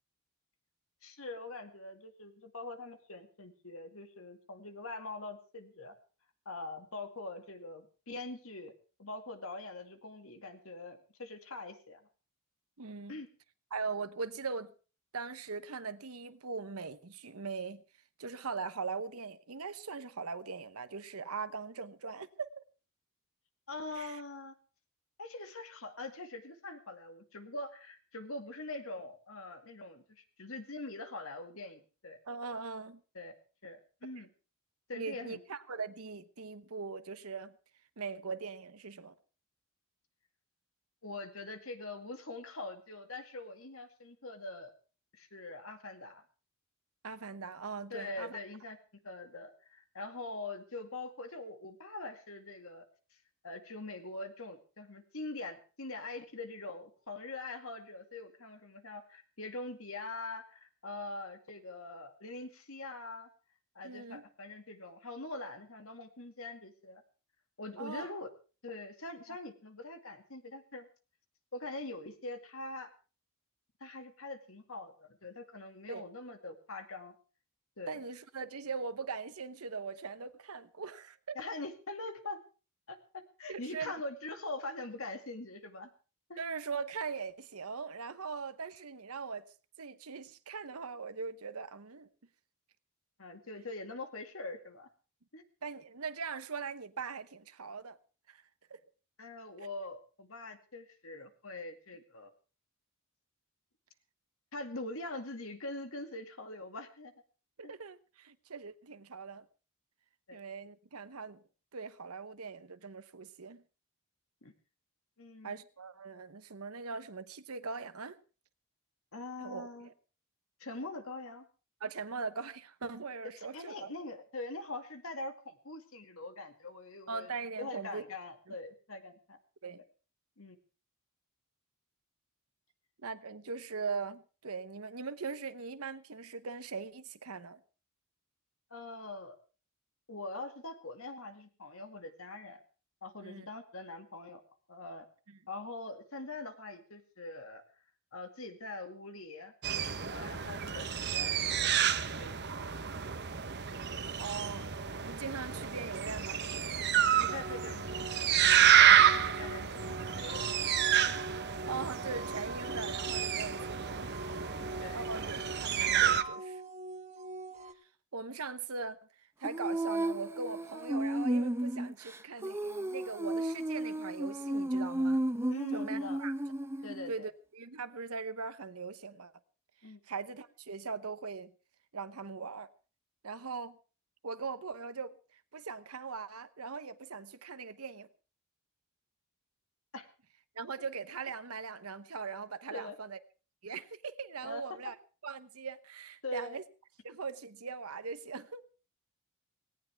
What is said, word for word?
是我感觉就是就包括他们选选角，就是从这个外貌到气质，呃，包括这个编剧，包括导演的这功底，感觉确实差一些。嗯，还有我我记得我当时看的第一部美剧美就是好莱好莱坞电影，应该算是好莱坞电影吧，就是《阿甘正传》。啊，哎，这个算是好，呃，确实这个算是好莱坞，只不过只不过不是那种呃那种就是纸醉金迷的好莱坞电影，对嗯嗯嗯，对是，嗯，对，这你你也很看过的第第一部就是美国电影是什么？我觉得这个无从考究，但是我印象深刻的是《阿凡达》，《阿凡达》哦，对，《阿凡》对对，印象深刻的。然后就包括，就我我爸爸是这个，呃，只有美国这种叫什么经典经典 I P 的这种狂热爱好者，所以我看过什么像《碟中谍》啊，呃，这个《零零七》啊，啊、就嗯，反反正这种，还有诺兰的像《盗梦空间》这些，我我觉得如哦，果对，虽然虽然你可能不太感兴趣，但是我感觉有一些他他还是拍的挺好的，对，他可能没有对，那么的夸张，对，但你说的这些我不感兴趣的，我全都看过。然后你全都看，你是看过之后发现不感兴趣是吧？就是说看也行，然后但是你让我自己去看的话，我就觉得嗯，啊，就就也那么回事儿是吧？但你那这样说来，你爸还挺潮的。嗯，我我爸确实会这个，他努力让自己跟跟随潮流吧。确实挺潮的，因对，为你看他对好莱坞电影就这么熟悉，还嗯什么什么那叫什么替罪羔羊啊？哎我啊，沉默的羔羊，啊，沉默的羔羊，我有时候哎，就老那那个对，那好像是带点儿恐怖性质的，我感觉我我哦带一点不太恐怖情敢看，绪。对，不太敢看，对，对，嗯。那真就是对你们你们平时你一般平时跟谁一起看呢？呃，我要是在国内的话，就是朋友或者家人啊，或者是嗯当时的男朋友，呃，嗯然后现在的话，也就是呃自己在屋里，呃看一个这个哦，你经常去电影院吗？你在这边吗？在哪？哦，就是全英的，然后你没有去过。对，哦，对，他们那边就是。我们上次还搞笑呢，我跟我朋友，然后因为不想去看那那个《我的世界》那款游戏，你知道吗？就 嗯，我知道，Minecraft，对对对，对对，因为它不是在这边儿很流行嘛，嗯孩子他们学校都会让他们玩儿，然后我跟我朋友就不想看娃，然后也不想去看那个电影，然后就给他俩买两张票，然后把他俩对，放在医院里，然后我们俩呃，逛街，两个对，小时后去接娃就行。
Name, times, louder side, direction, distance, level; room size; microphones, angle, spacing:
voice 1, 1.0-5.9 6.5-8.7 9.0-12.0 13.1-13.3 23.7-24.5 25.2-32.2 33.1-33.3 33.6-34.3 34.9-35.4 41.0-44.7 45.2-46.2 47.9-48.8 49.0-52.9 53.4-63.3 63.8-67.0 67.6-68.3 68.6-70.9 71.5-72.9 73.8-77.1 77.8-78.0 81.4-82.4 82.9-83.0 83.4-85.9 86.3-86.4 93.2-94.9 95.3-95.4 99.2-102.3 104.5-107.1 107.6-107.7 110.3-110.4 114.4-114.5 115.2-115.6 119.1-119.9 120.6-121.4 123.4-127.3 127.6-129.4 130.4-130.6 138.7-139.4 140.1-142.6 143.0-144.4 144.7-145.1 145.5-147.6 148.1-149.5 150.1-151.5 152.0-152.3 157.1-157.8 158.1-160.5 164.8-165.0 175.5-176.2 176.8-177.3 179.8-180.0 189.9-190.1 192.7-193.0 194.4-194.6 196.2-196.6, left 2 dB, 65° left, 2.3 m, -43 dB
voice 2, 12.8-13.2 13.7-14.7 15.1-17.8 18.2-22.6 24.0-24.2 32.3-33.0 34.9-37.5 38.0-39.1 47.0-48.4 63.8-64.2 67.8-68.1 75.9-76.0 77.9-81.4 83.5-84.0 86.4-89.4 89.8-92.1 95.6-98.0 98.3-98.4 98.7-98.8 99.6-99.7 107.6-109.5 110.3-111.4 111.7-113.6 115.4-118.2 119.4-119.9 121.8-123.9 127.1-128.0 128.5-128.6 129.6-129.8 133.0-137.6 143.2-143.5 145.3-145.4 154.2-154.7 155.0-156.5 161.7-164.1 164.9-166.6 168.1-169.0 169.4-175.2 175.7-176.3 177.1-179.3 179.8-181.5 181.9-182.7 183.2-183.8 184.2-185.1 185.5-188.1 190.5-193.2 193.6-194.9 195.2-196.6 197.0-198.6, right 5 dB, 80° right, 1.1 m, -40 dB
sound 1, 149.6-166.2, right 9 dB, 50° right, 1.1 m, -29 dB
sound 2, 157.3-167.7, right 2 dB, 30° right, 1.3 m, -43 dB
Female singing, 169.4-177.1, right 1 dB, 10° right, 0.7 m, -33 dB
18.5 x 18.0 x 3.6 m
head